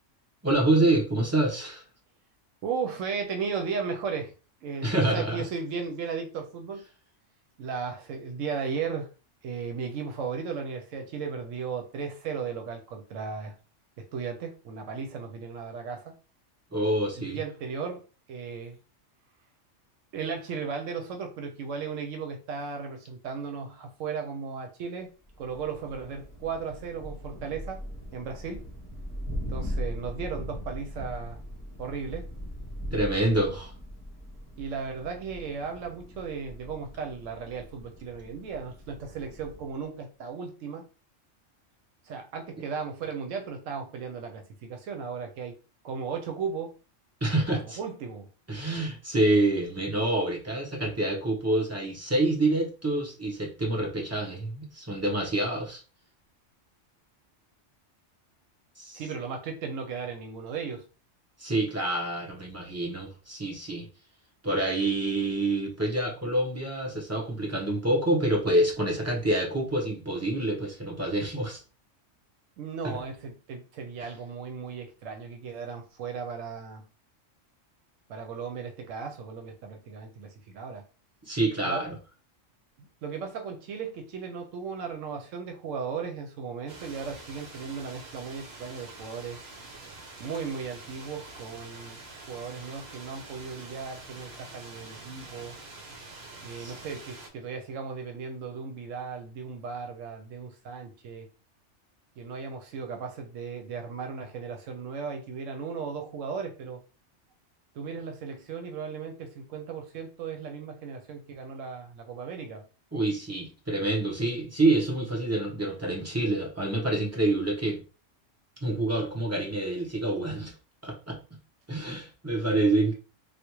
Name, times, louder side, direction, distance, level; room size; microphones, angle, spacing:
voice 1, 0.4-1.8 4.8-5.4 16.7-17.4 32.9-33.7 47.2-47.8 48.5-55.8 58.8-59.0 61.4-63.9 64.4-71.6 72.8-73.0 81.2-82.0 96.6-96.7 112.9-117.8 118.6-120.5 120.8-121.2 121.7-122.9, right 2 dB, 15° right, 0.8 m, -27 dB
voice 2, 2.6-4.3 4.6-6.8 7.6-9.1 9.4-13.5 14.0-16.2 17.2-18.0 18.3-18.8 20.1-25.1 25.4-27.8 28.1-28.6 29.5-31.4 31.8-32.3 34.6-40.9 42.0-45.6 45.8-46.8 47.5-48.3 58.9-60.8 72.6-76.8 78.1-80.8 81.6-81.8 82.8-89.4 90.2-95.6 96.4-101.3 102.2-106.8 107.7-112.6, right 5 dB, 80° right, 1.0 m, -36 dB
Thunder, 25.2-39.8, equal, 15° left, 0.9 m, -40 dB
sound 1, 86.7-97.3, right 2 dB, 60° right, 0.9 m, -46 dB
3.4 x 2.4 x 3.0 m
omnidirectional pair, 1.3 m